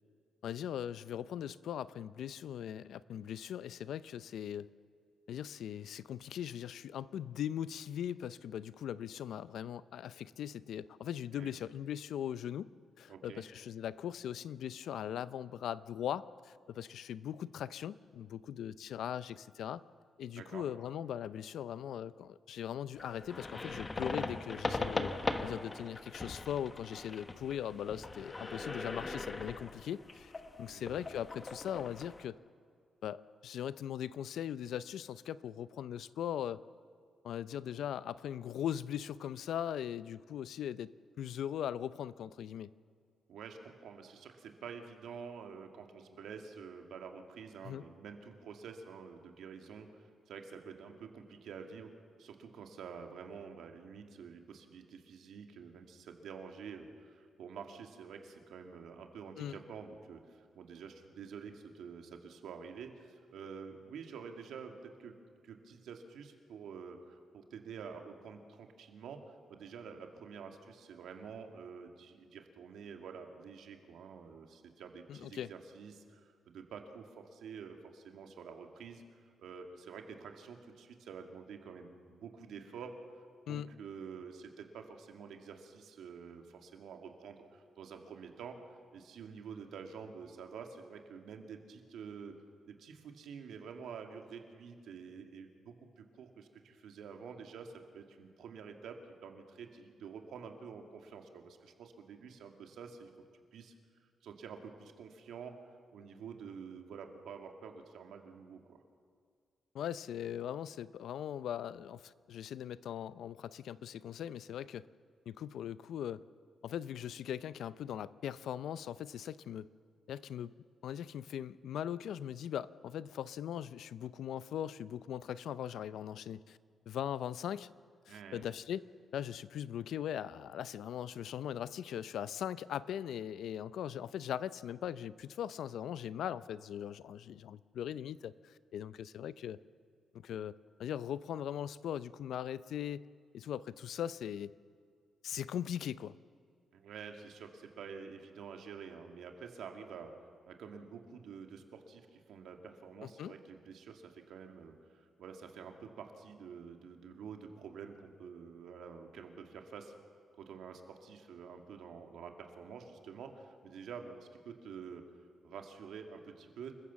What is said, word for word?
On va dire, heu, je vais reprendre le sport après une blessure et après une blessure et c'est vrai que c'est, heu, on va dire c'est c'est compliqué. Je veux dire, je suis un peu démotivé parce que, bah, du coup, la blessure m'a vraiment a affecté. C'était en fait, j'ai eu deux blessures. Une blessure au genou, heu, parce OK. que je faisais de la course et aussi une blessure à l'avant-bras droit, heu, parce que je fais beaucoup de traction, donc beaucoup de tirage et cetera et du coup, heu, D'accord. vraiment, bah, la blessure vraiment, heu, quand j'ai vraiment dû arrêter parce qu'en fait, je pleurais dès que j'essayais de on va dire de tenir quelque chose fort ou quand j'essayais de courir, bah, là, c'était impossible. Déjà marcher, ça devenait compliqué donc c'est vrai qu'après tout ça, on va dire que, bah, j'aimerais te demander conseil ou des astuces, en tout cas pour reprendre le sport, heu, on va dire déjà après une grosse blessure comme ça et du coup aussi, heu, d'être plus «heureux à le reprendre» quoi, entre guillemets. Ouais, je comprends, mais c'est sûr que c'est pas évident, heu, quand on se blesse, heu, bah, la reprise, hein, Mmh mh. même tout le process, hein, de guérison. C'est vrai que ça peut être un peu compliqué à vivre, surtout quand ça vraiment, bah, limite, heu, les possibilités physiques, heu, même si ça te dérangeait, heu, pour marcher, c'est vrai que c'est quand même, heu, un peu Mmh. handicapant donc heu, bon déjà je suis désolé que ce te ça te soit arrivé. Heu, oui, j'aurais déjà, heu, peut-être que quelques petites astuces pour, heu, pour t'aider à reprendre tranquillement. Bah, déjà, la la première astuce, c'est vraiment, heu, d'y d'y retourner, voilà, léger, quoi, hein, heu, c'est de faire des Mmh, petits OK. exercices, de pas trop forcer, heu, forcément sur la reprise. Heu, c'est vrai que les tractions, tout de suite, ça va demander quand même beaucoup d'efforts, donc Mmh. heu, c'est peut-être pas forcément l'exercice, heu, forcément à reprendre dans un premier temps et si au niveau de ta jambe, ça va, c'est vrai que même des petites, heu, des petits footings, mais vraiment à allure réduite et et beaucoup plus court que ce que tu faisais avant, déjà, ça peut être une première étape qui permettrait d'y de reprendre un peu en confiance, quoi. Parce que je pense qu'au début, c'est un peu ça, c'est il faut que tu puisses te sentir un peu plus confiant au niveau de voilà, pour pas avoir peur de te faire mal de nouveau, quoi. Ouais, c'est vraiment c'est p vraiment, bah, en f je vais essayer de les mettre en en pratique un peu ces conseils, mais c'est vrai que, du coup, pour le coup, heu, en fait, vu que je suis quelqu'un qui est un peu dans la performance, en fait, c'est ça qui me c'est-à-dire qui me on va dire qui me fait mal au cœur. Je me dis: «Bah, en fait, forcément, je vais je suis beaucoup moins fort, je fais beaucoup moins de traction». Avant, j'arrivais à en enchaîner vingt vingt-cinq, heu, Mmh. d'affilée. Là, je suis plus bloqué, ouais, à là, c'est vraiment le changement est drastique, heu, je suis à cinq à peine et et encore, j'ai en fait, j'arrête, c'est même pas que j'ai plus de force, hein, c'est vraiment j'ai mal, en fait, je genre, j'ai j'ai envie de pleurer limite et donc heu, c'est vrai que donc heu, on va dire reprendre vraiment le sport et du coup m'arrêter et tout après tout ça, c'est c'est compliqué, quoi. Ouais, c'est sûr que c'est pas é évident à gérer, hein, mais après ça arrive à à quand même beaucoup de de sportifs qui font de la performance. Mmh C'est vrai mh. que les blessures, ça fait quand même, heu, voilà, ça fait un peu partie de de de l'eau de problèmes qu'on peut, voilà, auxquels on peut faire face quand on est un sportif, heu, un peu dans dans la performance justement. Mais déjà, bon, ce qui peut te rassurer un petit peu,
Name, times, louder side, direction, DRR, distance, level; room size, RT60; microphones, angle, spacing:
voice 1, 0.4-4.7 5.3-12.7 13.0-19.8 20.2-25.1 25.4-30.3 30.6-32.4 33.0-36.6 37.2-42.7 47.6-47.9 59.4-59.6 75.1-75.5 83.5-83.7 109.7-114.9 115.3-116.2 116.6-119.7 120.1-120.5 120.8-126.6 126.9-127.7 128.1-128.9 129.1-139.6 140.1-140.5 140.8-143.0 143.3-144.5 145.2-146.2 153.0-153.3, left 10 dB, 85° left, 17 dB, 0.5 m, -40 dB
voice 2, 13.1-13.4 20.3-20.6 30.6-31.0 43.3-49.9 50.3-51.9 52.2-65.1 65.4-79.0 79.4-92.4 92.7-103.1 103.5-103.7 104.2-105.5 105.9-108.8 128.1-128.4 146.7-150.1 150.5-159.9 160.4-165.0 165.4-166.7, right 6 dB, 85° right, 4 dB, 2.3 m, -48 dB
sound 1, 23.0-32.2, left 3 dB, 30° left, 1.3 m, -40 dB
28.0 x 15.0 x 7.1 m, 2.1 s
cardioid pair, 90°, 0 cm